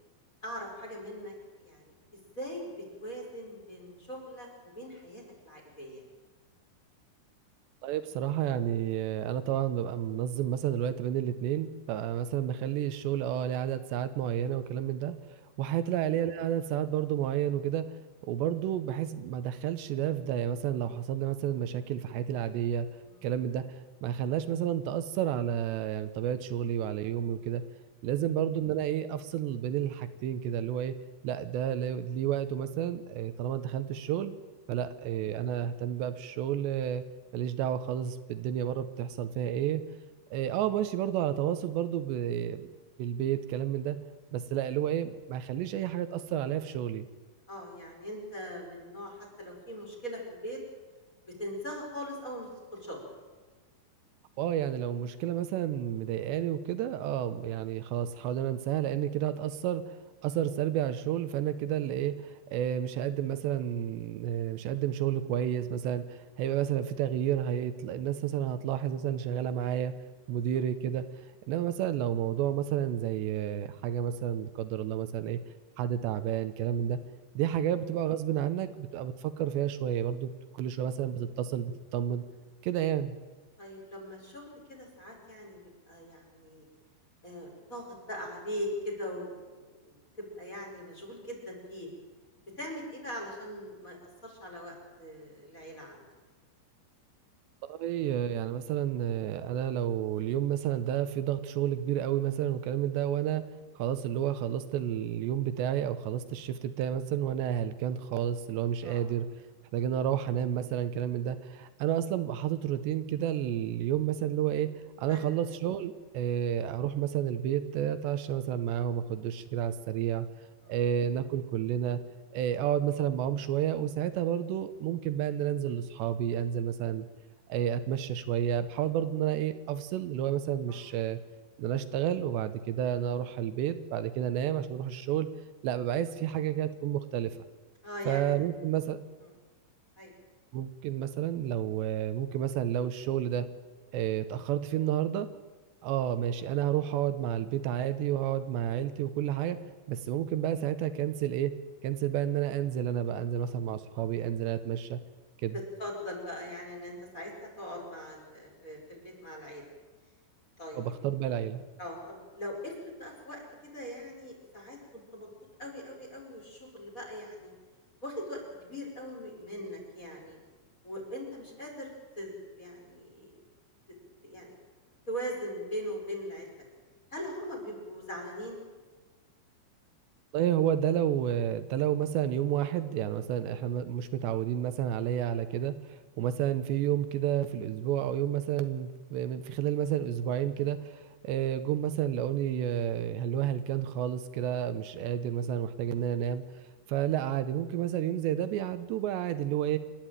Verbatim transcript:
اعرف حاجه منك، يعني ازاي بتوازن بين شغلك وبين حياتك العائليه؟ طيب صراحة يعني أنا طبعًا بابقى منظّم مثلًا الوقت بين الاتنين، بابقى مثلًا باخلّي الشغل آه ليه عدد ساعات معيّنة وكلام من ده، وحياتي العائلية ليها عدد ساعات برضه معيّن وكده، وبرضه بحيث ما ادخّلش ده في ده، يعني مثلًا لو حصل لي مثلًا مشاكل في حياتي العادية كلام من ده، ما اخلّيهاش مثلًا تأثّر على يعني طبيعة شغلي وعلى يومي وكده، لازم برضه إن أنا إيه أفصل بين الحاجتين كده، اللي هو إيه لأ ده ل ليه وقته مثلًا آآ طالما دخلت الشغل فلأ آآ أنا أهتم بقى بالشغل ما ليش دعوة خالص بالدنيا برّه بتحصل فيها إيه، آآ آه ماشي برضه على تواصل برضه ب بالبيت كلام من ده، بس لأ اللي هو إيه، ما اخلّيش أي حاجة تأثّر عليَّ في شغلي. اه يعني انت من نوع حتى لو في مشكله في البيت بتنساها خالص اول ما تدخل شغلك. آه، يعني لو المشكلة مثلًا مضايقاني وكده آه، يعني خلاص هاحاول إن أنا أنساها، لإن كده هتأثّر أثر سلبي على الشغل، فأنا كده اللي إيه، آآ مش هاقدّم مثلًا آآ مش هاقدّم شغل كويس مثلًا، هيبقى مثلًا في تغيير هيتل الناس مثلًا هتلاحظ مثلًا اللي شغّالة معايا، مديري كده، إنّما مثلًا لو موضوع مثلًا زي آه، حاجة مثلًا لا قدّر الله مثلًا إيه، حد تعبان كلام من ده، دي حاجات بتبقى غصبٍ عنّك بتبقى بتفكّر فيها شوية برضه، كل شوية مثلًا بتتصل، بتطمّن، كده يعني. طيب لمّا الشغل كده ساعات يعني بيبقى يعني آآ ضاغط بقى عليك كده و وبتبقى يعني مشغول جدًا فيه، بتعمل إيه بقى علشان ما يأثّرش على وقت آه، العيلة عندك؟ والله يعني مثلًا أنا لو اليوم مثلًا ده فيه ضغط شغل كبير أوي مثلًا وكلام من ده، وأنا خلاص اللي هو خلّصت اليوم بتاعي أو خلّصت الShift بتاعي مثلًا وأنا هلكان خالص، اللي هو مش قادر، آه، محتاج إن أنا أروّح أنام مثلًا كلام من ده، أنا أصلًا بابقى حاطط روتين كده اليوم مثلًا اللي هو إيه، أنا أيوه، أخلّص شغل آآ، أروح مثلًا البيت أتعشى مثلًا معاهم، آخد دُش كده على السريع، آه، آآ، ناكل كلنا، آآ، أقعد مثلًا معاهم شوية، وساعتها برضه ممكن بقى إن أنا أنزل لصحابي، أنزل مثلًا آآ أتمشى شوية، باحاول برضه إن أنا إيه، أفصل، اللي هو مثلًا مش آه، إن أنا أشتغل وبعد كده أنا أروح البيت، بعد كده أنام عشان أروح الشغل، لأ بابقى عايز في حاجة كده تكون مختلفة. آه يعني فممكن مثلًا إمم، أيوه، ممكن مثلًا لو ممكن مثلًا لو الشغل ده آآ اتأخرت فيه النهارده، آه ماشي، أنا هاروح أقعد مع البيت عادي وهاقعد مع عيلتي وكل حاجة، بس ممكن بقى ساعتها أكنسل إيه، أكنسل بقى إن أنا أنزل أنا بقى، أنزل مثلًا مع صحابي، أنزل أنا أتمشى كده. بتفضّل بقى يعني إن أنت ساعتها تقعد مع ال في في البيت مع العيلة. آه، طيب باختار بقى العيلة. آه، طب لو افرض بقى في وقت كده يعني ساعات كنت مضغوط أوي، أوي، أوي والشغل بقى يعني واخد وقت كبير أوي منّك يعني، وأنت مش قادر ت يعني ت يعني توازن بينه وبين عيلتك، هل هُم بيبقوا زعلانين؟ والله هو ده لو ده لو مثلًا يوم واحد، يعني مثلًا إحنا م مش متعودين مثلًا عليَّ على كده، ومثلًا في يوم كده في الأسبوع أو يوم مثلًا ف في خلال مثلًا أسبوعين كده آآ، جُم مثلًا لقوني آه، اللي هو هلكان خالص كده مش قادر مثلًا ومحتاج إن أنا أنام، فلأ عادي ممكن مثلًا يوم زي ده بيعدّوه بقى عادي اللي هو إيه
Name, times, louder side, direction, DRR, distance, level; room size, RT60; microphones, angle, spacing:
voice 1, 0.4-1.9 2.3-6.0 23.1-23.3 47.5-50.6 51.3-53.1 66.4-66.6 83.6-86.6 87.2-91.9 92.6-96.0 108.8-109.0 115.1-115.3 120.6-120.7 130.7-130.9 137.8-138.4 140.0-140.1 155.5-159.6 160.6-160.9 161.8-165.3 165.6-167.5 168.0-170.4 170.8-173.4 173.9-174.0 174.2-174.5 175.1-176.5 177.1-178.6, equal, 15° left, -1 dB, 5.1 m, -41 dB
voice 2, 7.8-15.2 15.6-17.9 18.2-22.9 23.2-23.7 24.0-27.6 28.0-30.9 31.2-34.3 34.7-37.0 37.3-39.8 40.3-42.7 43.0-44.0 44.3-47.1 54.4-60.0 60.2-69.9 70.3-71.0 71.5-75.4 75.8-77.0 77.4-82.2 82.6-83.1 97.6-103.4 103.8-109.3 109.7-114.7 115.0-120.3 120.7-122.0 122.3-127.1 127.5-131.2 131.6-135.3 135.6-137.3 138.1-139.0 140.5-143.5 143.9-145.3 145.8-149.6 149.9-151.5 151.8-155.0 155.4-155.6 160.8-161.6 180.3-196.6 196.9-199.8, right 10 dB, 75° right, 12 dB, 2.8 m, -30 dB
28.0 x 12.0 x 9.1 m, 1.3 s
omnidirectional pair, 5.6 m